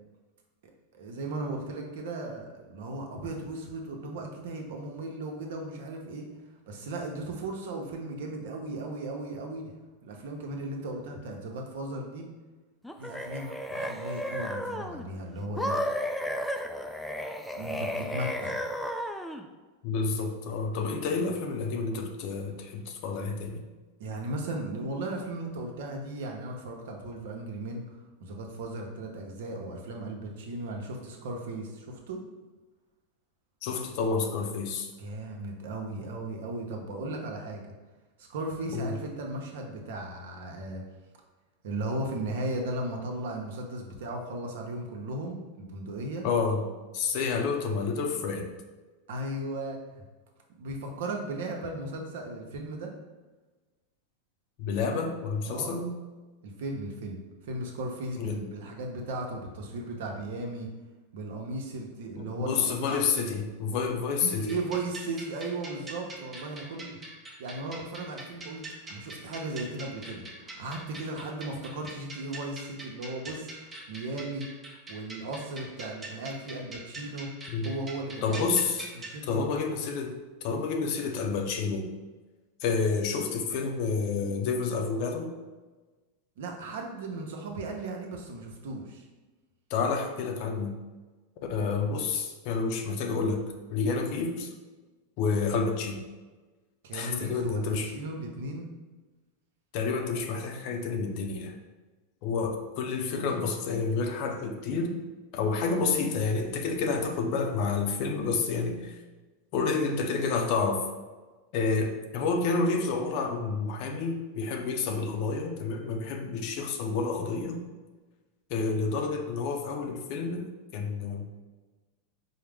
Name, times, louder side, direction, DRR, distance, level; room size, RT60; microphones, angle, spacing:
voice 1, 0.9-6.2 6.7-9.6 10.0-12.3 13.0-15.8 17.5-18.6 24.0-32.2 35.0-37.6 38.2-40.8 41.6-46.3 49.1-50.0 50.6-52.9 55.4-55.7 56.4-60.7 61.1-62.9 64.2-66.9 67.4-73.5 73.9-74.5 74.9-77.3 77.6-78.4 78.9-79.4 86.4-89.1 96.8-98.7, right 2 dB, 70° right, 1 dB, 0.8 m, -36 dB
sound 1, 12.8-15.1 15.6-19.4, equal, 5° left, 0.3 m, -33 dB
voice 2, 19.8-23.6 33.6-34.9 38.7-39.0 46.2-46.7 46.9-48.5 54.6-56.0 58.1-58.4 62.2-64.6 77.5-77.7 78.2-78.9 79.3-81.9 82.6-85.4 89.7-90.7 91.4-93.4 93.7-94.5 95.2-96.0 96.9-97.9 99.7-101.5 102.2-105.0 105.3-109.0 109.5-110.9 111.5-117.6 118.5-120.5 120.7-121.2, left 4 dB, 55° left, 4 dB, 0.5 m, -29 dB
sound 2, 64.5-79.2, right 2 dB, 20° right, 0.8 m, -44 dB
4.6 x 2.1 x 3.4 m, 1.2 s
hypercardioid pair, 115°, 0 cm